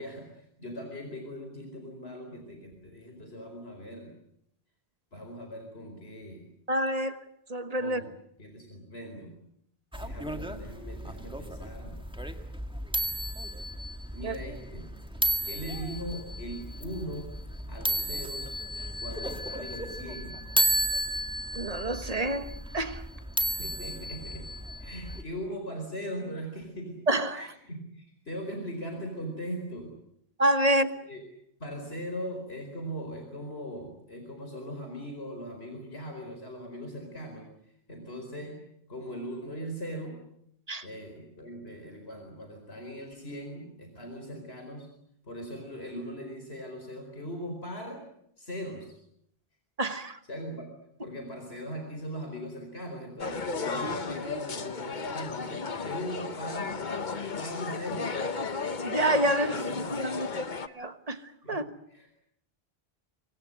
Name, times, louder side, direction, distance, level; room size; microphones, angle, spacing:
voice 1, 0.0-4.1 5.1-6.5 7.8-8.1 8.4-9.4 9.9-11.9 14.1-14.9 15.4-17.3 17.7-18.5 19.0-20.4 23.6-24.5 24.8-27.0 27.3-29.9 31.1-31.2 31.6-37.5 37.9-38.6 38.9-40.1 40.8-44.9 45.2-48.0 48.4-48.9 50.3-50.7 51.0-56.7 57.1-58.2 59.4-59.8 61.4-61.6 61.9-62.3, equal, 75° left, 4.9 m, -40 dB
voice 2, 6.7-7.2 7.5-8.0 14.2-14.4 21.5-23.0 27.1-27.5 30.4-31.0 40.7-40.9 49.8-50.2 58.8-60.4 60.7-61.2 61.5-61.7, right 1 dB, 35° right, 1.4 m, -28 dB
Bike Bell, 9.9-25.2, right 1 dB, 5° right, 1.7 m, -33 dB
sound 1, 53.2-60.7, left 4 dB, 45° left, 1.3 m, -34 dB
26.0 x 23.5 x 7.7 m
omnidirectional pair, 1.1 m